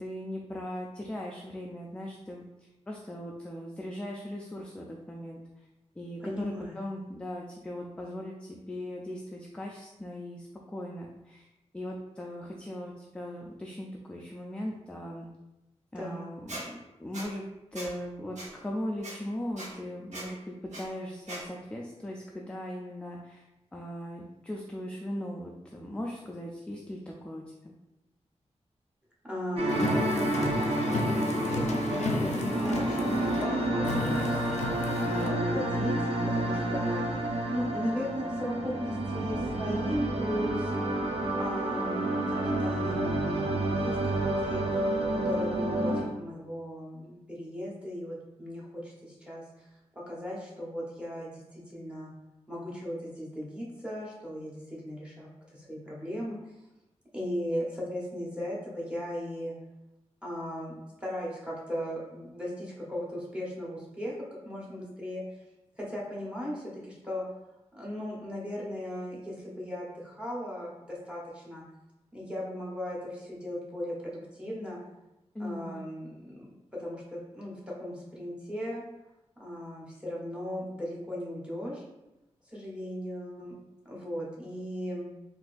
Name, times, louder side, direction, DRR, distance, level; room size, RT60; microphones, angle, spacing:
voice 1, 0.0-5.4 6.0-11.5 11.7-15.3 15.9-17.5 17.7-23.5 23.7-27.7 75.3-75.8, left 1 dB, 10° left, -1 dB, 0.3 m, -39 dB
voice 2, 6.2-6.7 15.9-16.3 29.2-30.4 30.8-34.4 35.1-37.1 37.5-40.7 41.4-44.0 44.2-49.7 49.9-52.1 52.5-56.4 57.1-59.5 60.2-64.1 64.4-65.2 65.8-67.2 67.7-71.6 72.1-74.8 75.4-76.5 76.8-78.8 79.4-81.8 82.5-83.5 83.8-85.1, equal, 10° right, -5 dB, 0.9 m, -37 dB
Squeak, 16.5-16.6 17.1-17.3 17.7-17.9 18.4-18.5 19.0-19.1 19.6-19.7 20.1-20.3 20.7-20.8 21.3-21.4, right 1 dB, 85° right, 0.9 m, -39 dB
sound 1, 29.6-46.1, right 1 dB, 60° right, 0.5 m, -29 dB
Car, 29.7-35.3, left 2 dB, 75° left, 0.4 m, -33 dB
3.8 x 2.5 x 2.5 m, 0.97 s
wide cardioid pair, 115°, 12 cm